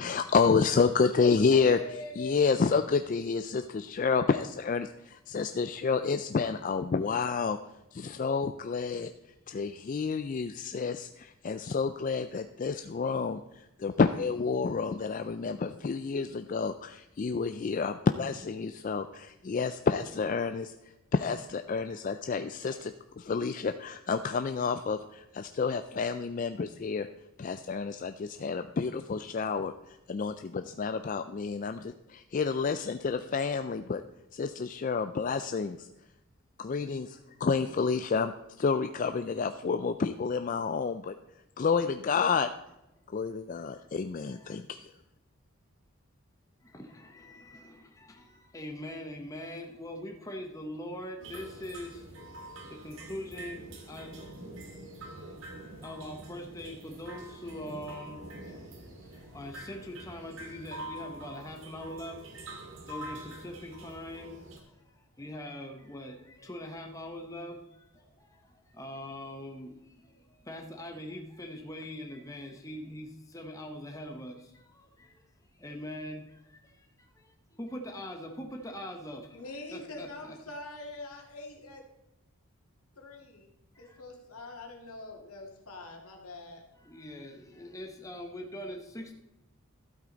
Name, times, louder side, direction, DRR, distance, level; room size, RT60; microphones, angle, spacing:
voice 1, 0.0-1.8 2.2-7.6 7.9-9.1 9.5-13.4 13.8-20.7 21.1-27.1 27.4-34.0 34.3-35.9 36.6-41.1 41.6-42.5 43.1-44.9, left 5 dB, 35° left, 9 dB, 0.3 m, -29 dB
voice 2, 1.5-2.8 79.3-81.8 83.0-83.5 83.8-86.7, left 2 dB, 80° left, 2 dB, 2.1 m, -43 dB
voice 3, 46.6-52.0 52.4-54.5 55.1-55.3 55.8-75.1 75.6-79.4 79.7-80.4 83.7-84.0 86.8-89.1, left 1 dB, 15° left, 3 dB, 0.9 m, -43 dB
sound 1, 51.2-64.6, right 1 dB, 60° right, 2.0 m, -45 dB
12.5 x 8.3 x 3.9 m, 0.93 s
head